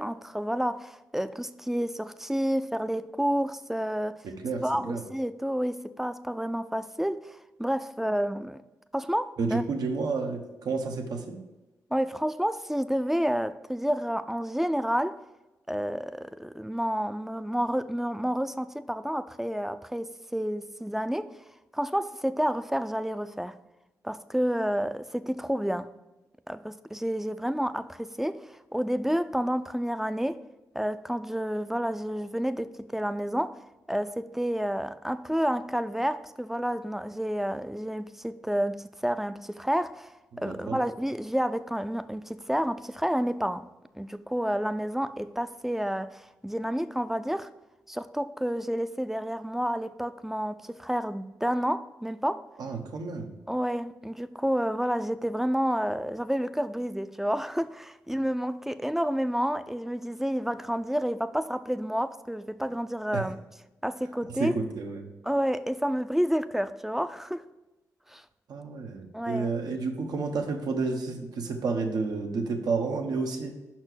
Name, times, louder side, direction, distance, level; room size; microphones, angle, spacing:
voice 1, 0.0-4.2 4.6-8.6 8.9-9.6 11.9-15.2 15.7-21.4 21.7-23.6 24.0-25.9 26.5-30.4 30.7-33.5 33.9-40.1 40.4-43.7 44.0-47.5 47.9-52.4 53.5-63.4 63.8-64.6 65.2-67.5 68.1-68.2 69.1-69.5, equal, 5° right, 0.4 m, -30 dB
voice 2, 4.2-5.0 9.4-11.4 40.3-40.8 52.6-53.3 63.1-63.2 64.4-65.1 68.5-73.5, right 4 dB, 80° right, 1.0 m, -30 dB
5.6 x 4.4 x 6.2 m
cardioid pair, 65°, 7 cm